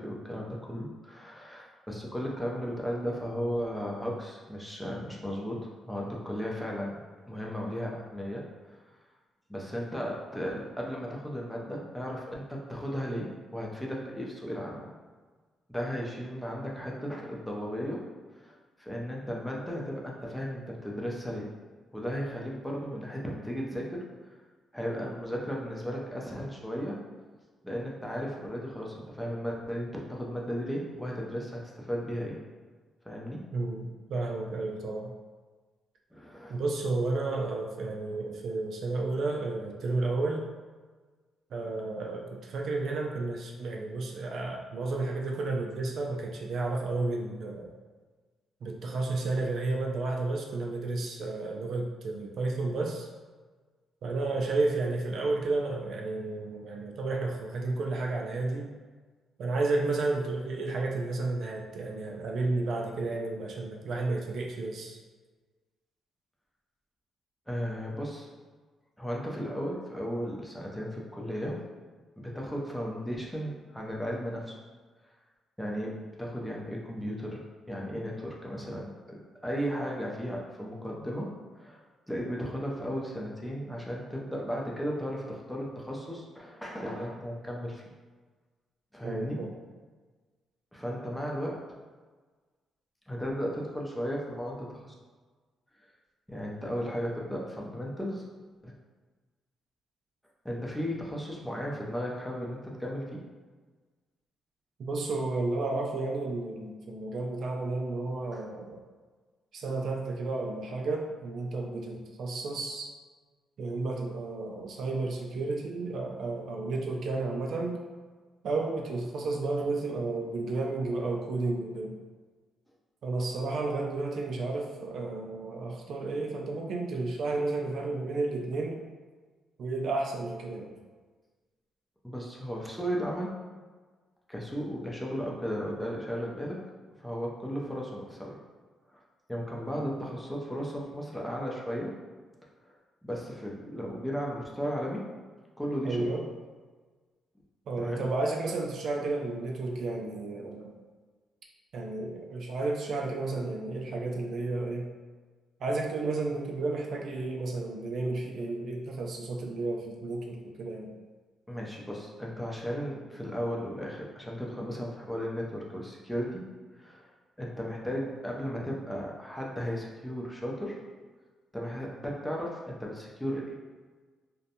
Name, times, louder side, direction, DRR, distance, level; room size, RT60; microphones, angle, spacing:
voice 1, 0.0-7.0 7.3-8.4 9.5-13.3 13.5-14.9 15.7-18.0 18.4-21.5 21.9-24.0 24.7-27.0 27.6-32.4 33.1-33.4 36.1-36.5 67.5-68.3 69.0-71.6 72.2-74.5 75.6-77.4 77.7-81.3 81.6-81.8 82.1-87.8 88.9-89.4 90.7-91.6 93.1-94.9 96.3-98.2 98.6-98.7 100.4-103.2 108.3-108.4 132.0-133.3 134.3-136.6 137.0-138.4 139.3-141.9 142.6-142.7 143.0-145.0 145.6-146.1 147.8-148.0 161.5-166.4 166.8-167.1 167.4-170.8 171.5-173.6, equal, 5° left, -3 dB, 0.5 m, -35 dB
voice 2, 33.5-35.1 36.5-40.5 41.5-47.7 48.6-53.1 54.0-58.7 59.4-65.0 89.0-89.5 104.9-108.8 109.5-112.9 113.6-117.8 118.4-122.0 123.0-128.9 129.6-130.8 145.8-146.3 147.7-150.8 151.7-154.9 155.6-160.9, right 3 dB, 60° right, 1 dB, 0.3 m, -32 dB
2.7 x 2.1 x 2.6 m, 1.4 s
cardioid pair, 110°, 0 cm